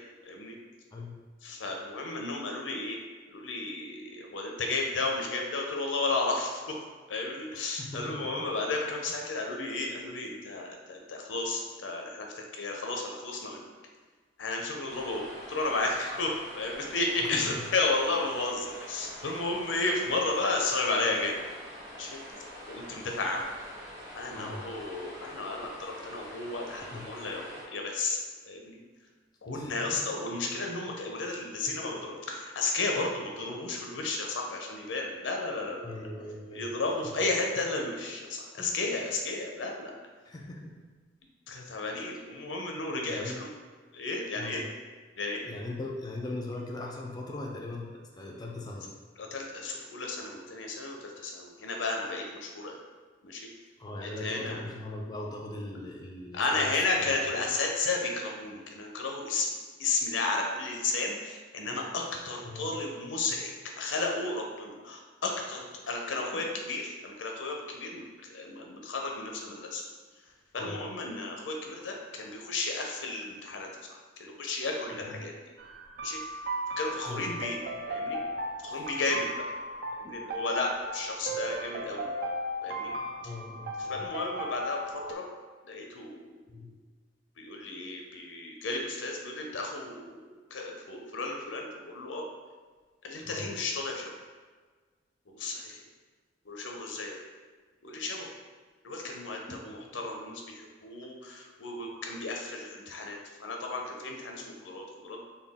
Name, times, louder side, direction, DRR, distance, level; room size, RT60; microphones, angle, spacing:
voice 1, 0.2-0.6 1.4-3.0 3.3-6.6 7.1-12.3 12.5-13.6 14.4-21.4 21.9-22.2 22.7-23.5 24.1-27.4 27.7-28.2 28.5-28.8 29.4-36.0 36.5-39.9 41.5-43.5 43.9-44.6 45.2-45.4 49.2-52.8 53.2-53.4 54.0-54.6 56.3-59.5 59.8-63.5 63.8-68.0 68.3-69.8 70.5-75.3 76.0-76.2 76.8-77.6 77.9-78.2 78.6-79.3 80.0-82.1 82.6-82.9 83.9-84.8 85.1-85.2 85.7-86.3 87.4-92.2 93.0-94.1 95.3-95.7 96.5-97.2 97.8-98.3 98.8-105.2, left 3 dB, 85° left, 1 dB, 0.6 m, -33 dB
voice 2, 7.5-8.5 17.2-17.7 24.3-24.7 26.8-27.1 29.5-30.2 35.8-36.7 37.0-37.1 38.6-38.8 40.3-40.8 42.1-42.2 43.1-43.4 44.3-44.6 45.4-48.9 53.8-57.2 57.4-57.6 62.4-62.8 65.9-66.0 66.3-66.4 70.5-70.8 74.9-75.2 77.0-77.3 78.7-78.9 80.0-80.2 81.3-81.4 83.2-84.0 86.5-86.7 93.2-93.5 99.5-99.7, left 2 dB, 20° left, 0 dB, 0.4 m, -40 dB
sound 1, 14.9-27.6, equal, 20° right, 1.4 m, -45 dB
sound 2, 75.6-85.1, equal, 55° right, 0.4 m, -36 dB
3.9 x 2.2 x 3.5 m, 1.4 s
head